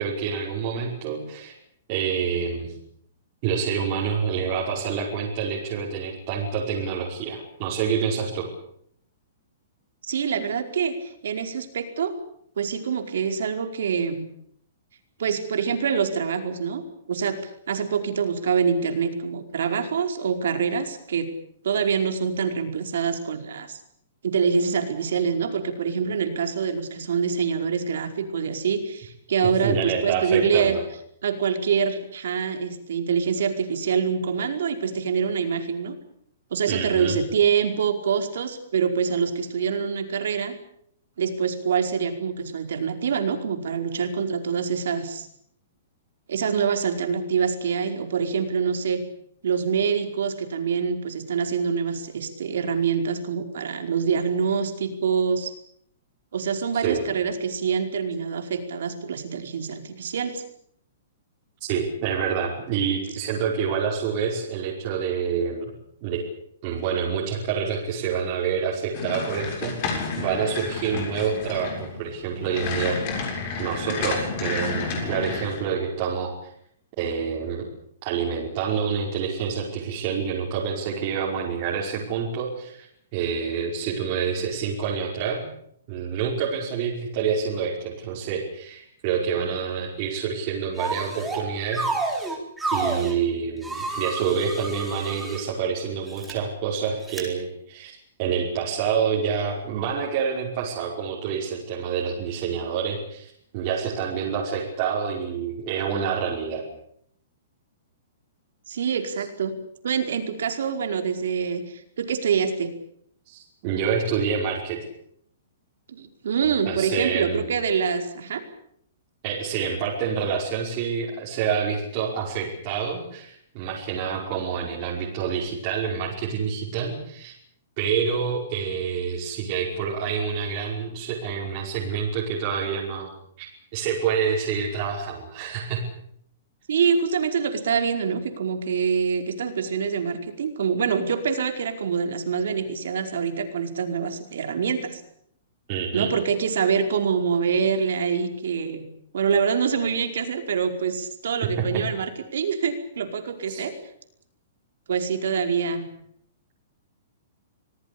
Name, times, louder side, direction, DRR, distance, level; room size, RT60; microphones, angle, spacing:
voice 1, 0.0-1.5 1.9-2.7 3.4-8.5 29.6-30.8 36.7-37.2 56.8-57.1 61.7-65.7 66.0-66.2 66.6-73.0 73.6-76.5 77.0-77.6 78.0-82.9 83.1-85.4 85.9-92.2 92.7-97.9 98.2-106.6 113.3-114.8 116.4-117.5 119.2-127.3 127.8-133.1 133.4-135.8 145.7-146.1 151.4-151.8 153.5-153.6, right 6 dB, 30° right, -4 dB, 5.4 m, -27 dB
voice 2, 10.0-12.1 12.6-14.3 15.2-16.8 17.1-21.3 21.6-23.8 24.2-30.8 31.2-36.0 36.5-40.5 41.2-45.3 46.3-49.0 49.4-55.5 56.3-60.4 108.7-109.5 109.8-112.7 115.9-118.4 136.7-145.0 145.9-148.8 149.1-153.7 154.9-155.8, right 6 dB, 75° right, 6 dB, 4.9 m, -25 dB
sound 1, 68.9-75.6, left 4 dB, 35° left, 7.1 m, -31 dB
slide whistle, 90.8-91.4 91.7-93.1 93.6-95.5 96.1-96.3 97.1-97.2, right 3 dB, 5° right, 4.3 m, -29 dB
26.5 x 18.0 x 8.7 m, 0.68 s
hypercardioid pair, 170°, 0 cm